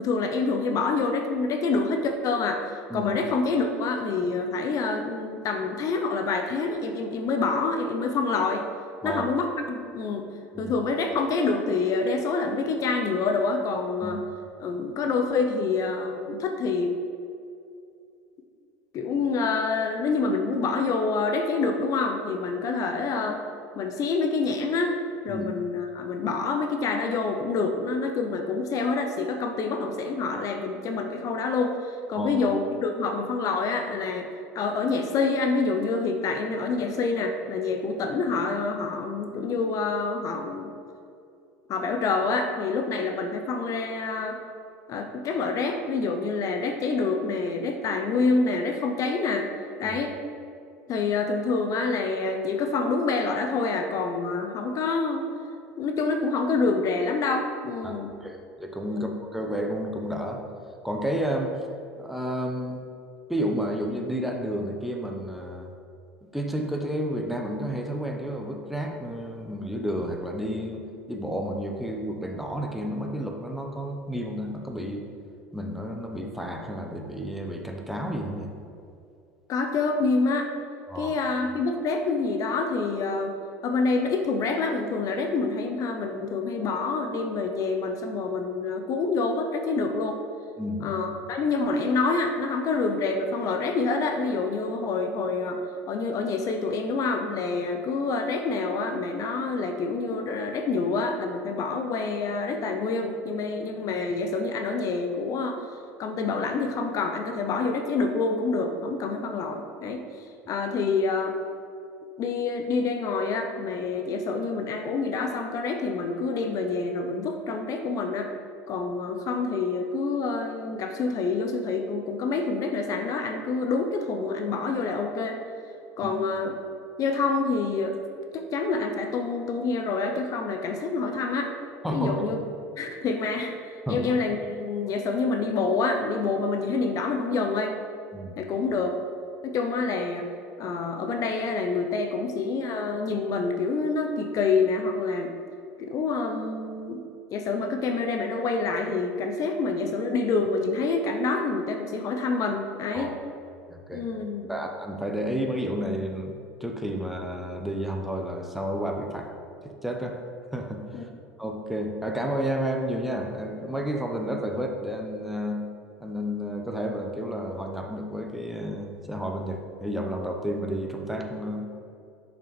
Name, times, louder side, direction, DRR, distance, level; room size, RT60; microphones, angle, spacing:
voice 1, 0.0-8.7 9.0-10.3 10.6-14.2 14.6-16.9 18.9-23.4 23.8-25.0 25.2-34.3 34.5-40.7 41.7-44.4 44.9-49.5 49.8-50.1 50.9-55.3 55.8-58.1 58.9-59.1 79.5-80.5 80.9-83.3 83.6-90.2 90.8-95.6 95.9-105.6 106.0-110.0 110.5-111.3 112.2-118.3 118.7-125.4 126.0-126.5 127.0-128.0 128.3-131.5 131.9-132.4 132.8-137.8 138.4-139.0 139.4-140.3 140.6-145.3 145.8-147.0 147.3-153.1 153.9-154.5 160.9-161.0, left 4 dB, 45° left, 5 dB, 0.6 m, -27 dB
voice 2, 32.1-32.5 49.8-49.9 57.8-57.9 58.2-60.4 60.8-61.6 62.0-62.8 63.3-65.7 66.3-70.8 71.1-75.1 75.5-78.5 80.9-81.2 90.6-91.0 126.0-126.2 131.8-132.2 133.9-134.0 138.1-138.4 152.9-153.1 153.7-154.1 154.5-159.3 159.8-160.2 160.5-161.1 161.4-165.6 166.0-171.7, equal, ahead, 2 dB, 0.8 m, -31 dB
6.9 x 5.9 x 3.2 m, 2.5 s
hypercardioid pair, 80°, 8 cm